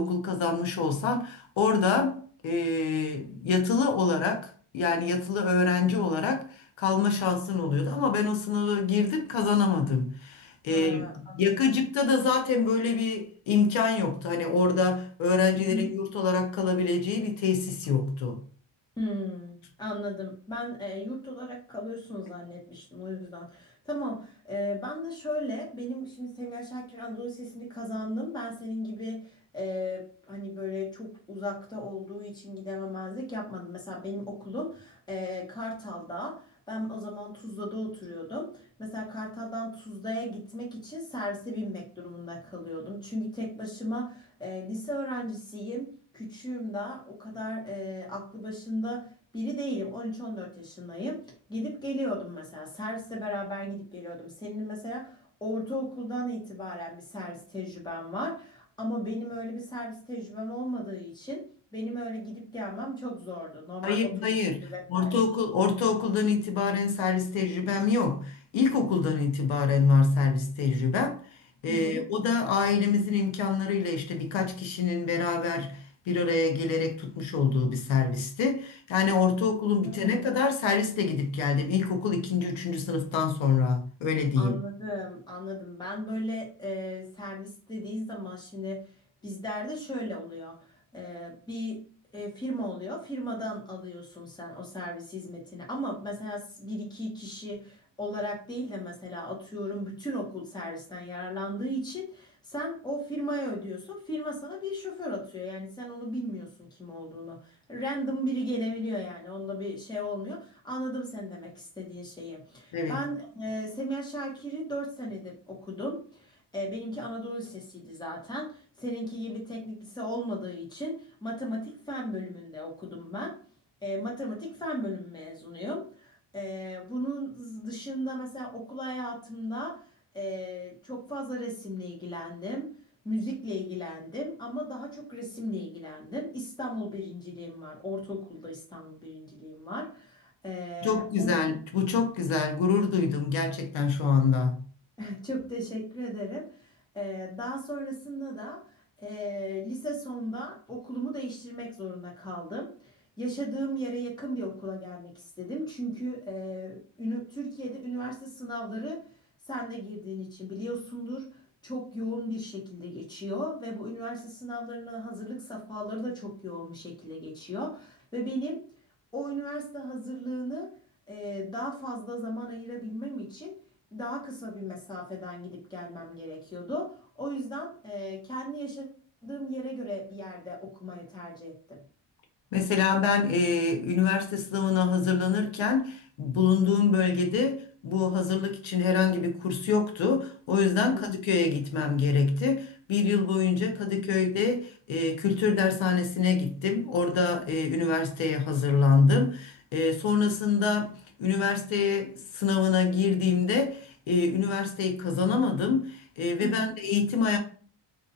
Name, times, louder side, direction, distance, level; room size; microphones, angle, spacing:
voice 1, 0.0-18.4 63.8-71.2 71.6-84.5 112.7-113.0 140.8-144.6 182.5-207.4, left 5 dB, 75° left, 0.7 m, -26 dB
voice 2, 10.7-11.7 15.7-15.9 19.0-45.9 46.1-49.1 49.3-51.2 51.5-61.4 61.7-64.4 64.6-65.2 71.7-72.0 79.8-80.4 84.4-88.8 89.2-91.8 92.1-106.5 106.8-123.4 123.8-129.8 130.1-132.7 133.0-141.3 145.0-159.0 159.5-168.6 169.1-170.7 171.1-173.6 173.9-178.9 179.2-181.8 190.9-191.1 194.0-194.1 206.4-206.7, equal, 10° left, 0.9 m, -36 dB
2.7 x 2.3 x 3.9 m
wide cardioid pair, 165°, 48 cm